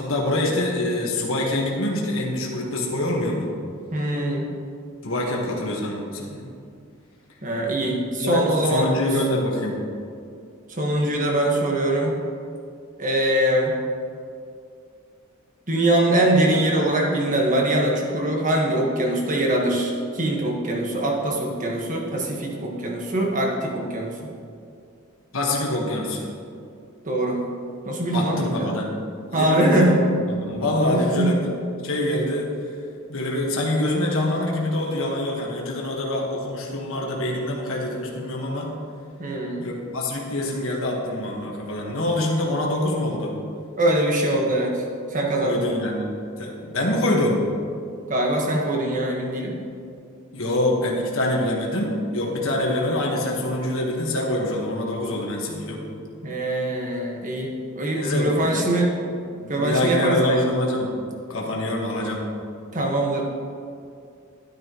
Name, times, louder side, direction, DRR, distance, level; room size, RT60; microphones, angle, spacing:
voice 1, 0.0-3.5 5.0-6.5 8.2-9.8 25.3-26.3 28.1-28.9 29.3-29.9 30.3-31.5 31.8-32.8 33.1-38.7 39.6-43.3 45.4-47.4 50.3-55.8 57.9-58.6 59.4-60.9 61.3-62.3, left 1 dB, 65° left, -2 dB, 1.5 m, -25 dB
voice 2, 3.9-4.5 7.4-8.9 10.8-12.2 13.0-13.7 15.7-24.2 27.0-27.4 27.8-28.8 29.3-30.0 30.9-31.3 39.2-39.6 43.8-44.8 45.1-45.6 48.1-49.5 56.2-57.5 57.7-58.9 59.5-60.4 62.7-63.2, right 1 dB, 35° right, -1 dB, 1.5 m, -22 dB
12.0 x 9.7 x 3.1 m, 2.4 s
head